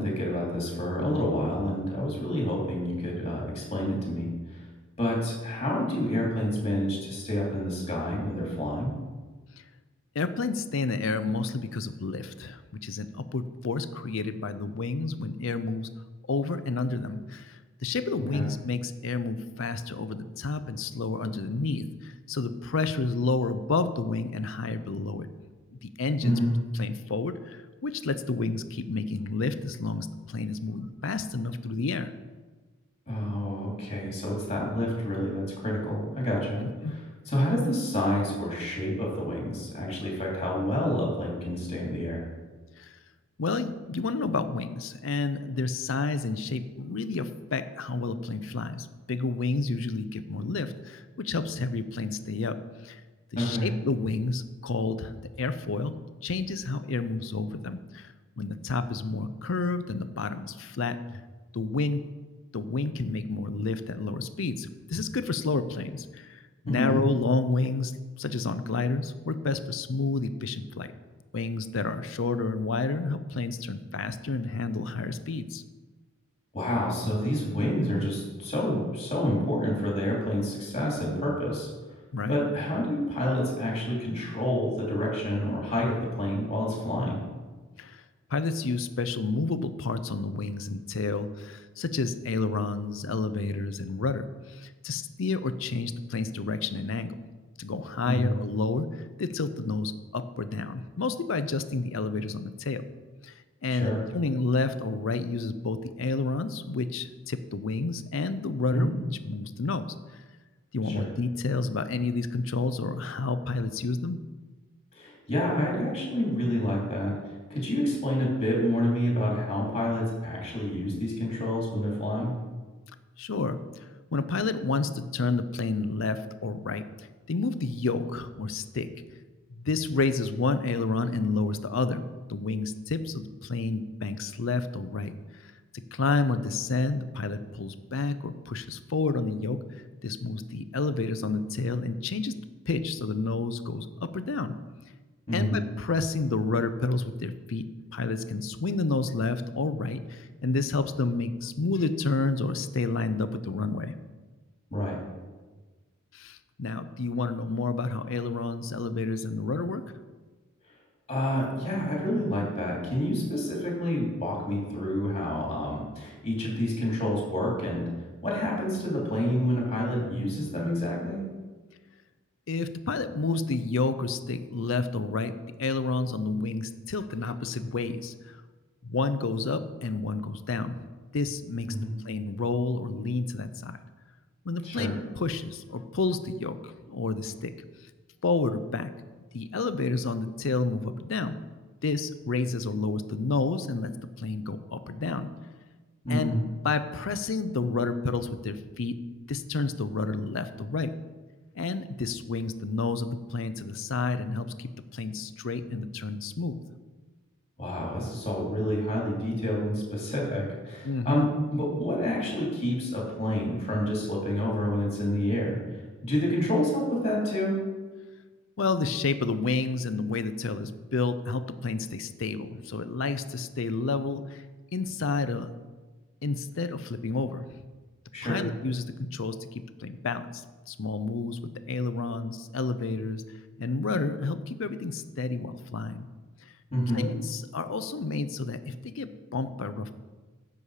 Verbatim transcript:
thinking about this for a little while, and I was really hoping you could uh, explain it to me. But how do airplanes manage to stay up in the sky when they're flying? Airplanes stay in the air mostly because of lift, which is an upward force created by the wings when air moves over and under them. The shape of the Okay. wings makes air move faster over the top and slower underneath, so the pressure is lower above the wing and higher below it. The engines push Hmm. the plane forward, which lets the wings keep making lift as long as the plane is moving fast enough through the air. Oh, okay. So it's that lift really that's critical. I gotcha. So how does the size or shape of the wings actually affect how well a plane can stay in the air? Well, you want to know about wings, and their size and shape really affect how well a plane flies. Bigger wings usually give more lift, which helps heavier planes stay up. The shape Okay. of the wings, called the airfoil, changes how air moves over them. When the top is more curved and the bottom is flat, the wind the wing can make more lift at lower speeds. This is good for slower planes. Narrow, Hmm. long wings, such as on gliders, work best for smooth, efficient flight. Wings that are shorter and wider help planes turn faster and handle higher speeds. Wow. So these wings are just so so important for the airplane's success and purpose. Right? But how do pilots actually control the direction or height of the plane while it's flying? Pilots use special movable parts on the wings and tail, such as ailerons, elevators, and rudder, to steer or change the plane's direction and angle. To go higher or lower, they tilt the nose up or down, mostly by adjusting the elevators on the tail. And Sure. turning left or right uses both the ailerons, which tip the wings, and the rudder, Mhm. which moves the nose. Do you want more Sure. details about any of these controls or how pilots use them? Yeah, I'd actually really like that. Could you explain a bit more to me about how pilots actually use these controls when they're flying? Sure. When a pilot wants to turn the plane left or right, they move the yoke or stick. This raises one aileron and lowers the other. The wings tip so the plane banks left or right. To climb or descend, the pilot pulls back or pushes forward on the yoke. This moves the elevators on the tail and changes the pitch so the nose goes up or down. And by Hmm. pressing the rudder pedals with their feet, pilots can swing the nose left or right, and this helps them make smoother turns or stay lined up with the runway. Right. Now, do you want to know more about how ailerons, elevators, and the rudder work? Uh, yeah, I'd really like that. Can you specifically walk me through how um, each of these controls work and what happens to the plane when a pilot uses them exactly? If the pilot moves the yoke or stick left or right, the ailerons on the wings tilt in opposite ways. One goes up and one goes down. This makes the Hmm. plane roll or lean to that side. When the plane Sure. pushes or pulls the yoke or the stick forward or back, the elevators on the tail move up or down. This raises or lowers the nose and lets the plane go up or down. And Hmm. by pressing the rudder pedals with their feet, this turns the rudder left or right. And this swings the nose of the plane to the side and helps keep the plane straight and the turn smooth. Wow, this is all really highly detailed and specific. Um, Mhm. but what actually keeps a plane from just slipping over when it's in the air? Do the controls help with that too? Well, the shape of the wings and the way the tail is built help the plane stay stable, so it likes to stay level inside a, instead of flipping over. The pilot Sure. uses the controls to keep the plane balanced. Small moves with the ailerons, elevators, and rudder help keep everything steady while flying. Hmm. Planes are also made so that if they get bumped by rough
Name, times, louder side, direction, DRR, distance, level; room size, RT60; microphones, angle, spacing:
voice 1, 0.0-4.6 5.0-8.9 18.3-18.4 26.2-26.5 33.1-36.6 37.3-42.2 53.4-53.7 66.7-67.0 76.5-81.7 82.3-87.2 98.1-98.4 103.8-104.0 108.7-108.9 110.8-110.9 114.9-122.3 145.3-145.6 154.7-155.0 161.1-167.8 168.2-171.2 181.7-181.9 184.6-184.9 196.0-196.4 207.6-217.6 228.1-228.4 236.7-237.1, left 1 dB, 30° left, -2 dB, 3.0 m, -28 dB
voice 2, 10.1-15.9 16.3-25.3 25.7-26.4 26.7-32.1 36.6-36.9 42.8-43.0 43.4-53.0 53.3-56.0 56.2-61.2 61.5-62.1 62.5-70.9 71.3-75.6 82.1-82.4 87.8-88.0 88.3-97.2 97.6-102.8 103.2-103.3 103.6-108.9 109.2-109.9 110.7-114.2 123.2-128.9 129.6-132.0 132.3-142.3 142.7-144.6 145.3-147.7 147.9-154.0 156.1-159.8 172.5-178.4 178.8-180.8 181.1-181.7 182.0-183.8 184.4-187.5 188.2-188.9 189.3-191.3 191.8-193.9 194.2-195.3 196.1-196.3 196.6-199.0 199.3-200.9 201.5-206.6 210.8-211.3 218.6-224.4 224.7-225.5 226.2-227.5 228.2-231.4 231.7-233.2 233.6-236.1 236.4-236.5 236.9-239.9, left 3 dB, 70° left, 12 dB, 0.6 m, -30 dB
10.0 x 7.0 x 4.9 m, 1.3 s
head